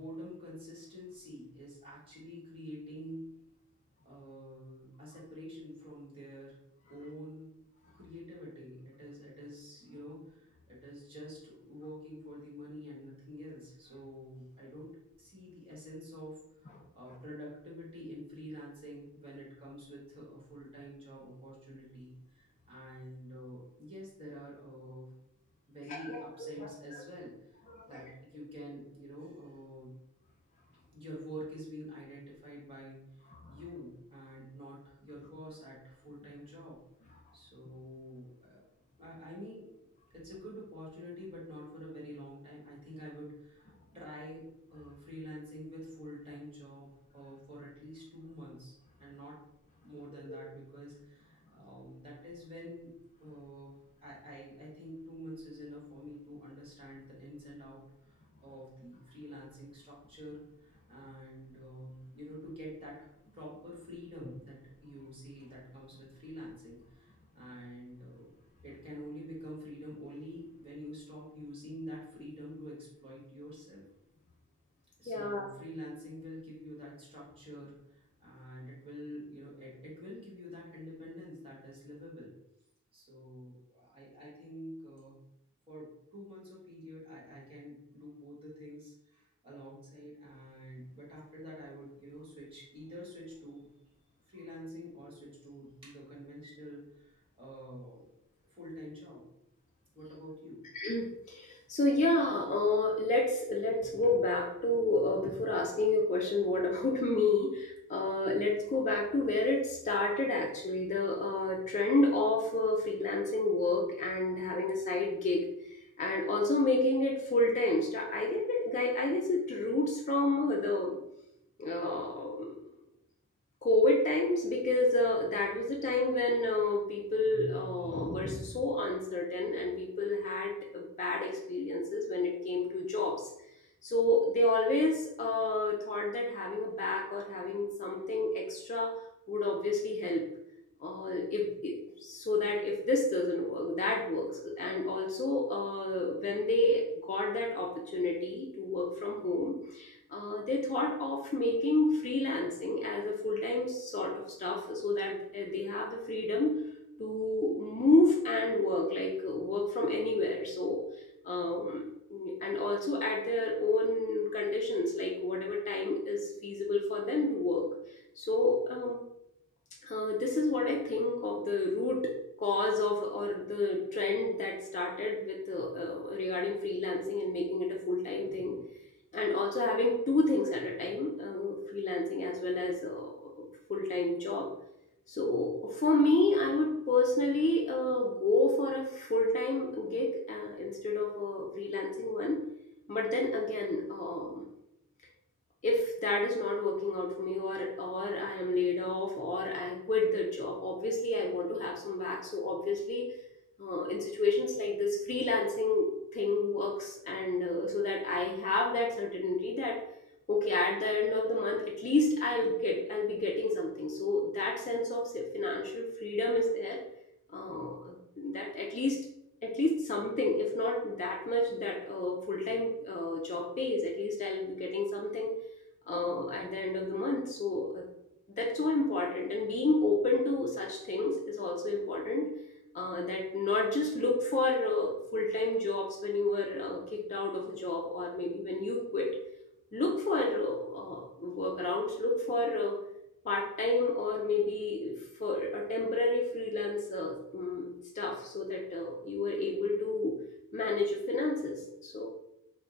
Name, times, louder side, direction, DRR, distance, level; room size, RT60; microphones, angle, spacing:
voice 1, 0.0-3.3 4.0-6.6 6.9-7.5 7.9-25.1 25.7-27.6 27.9-29.9 30.9-36.8 37.3-38.6 39.0-39.7 40.1-48.7 49.0-49.4 49.8-52.9 53.2-57.8 58.1-68.3 68.6-73.8 75.0-82.4 82.9-85.2 85.7-93.7 94.3-98.0 98.5-99.3 99.9-100.6, equal, 25° right, -5 dB, 1.3 m, -48 dB
voice 2, 25.9-26.2 26.5-27.0 27.7-27.9 33.4-33.5 75.1-75.4 100.7-115.4 116.0-121.0 121.6-122.7 123.6-133.3 133.8-138.9 139.3-140.2 140.8-141.7 142.0-156.6 157.0-160.8 161.2-167.7 168.2-169.0 169.8-178.6 179.1-183.4 183.7-184.5 185.1-192.4 192.9-194.4 195.6-203.1 203.6-205.9 206.1-209.8 210.3-216.8 217.3-219.0 219.4-225.3 225.9-227.9 228.4-232.3 232.7-239.1 239.7-242.8 243.2-244.9 245.2-250.1 250.5-252.1, left 2 dB, 35° left, 0 dB, 0.4 m, -30 dB
3.5 x 2.2 x 3.8 m, 0.80 s
head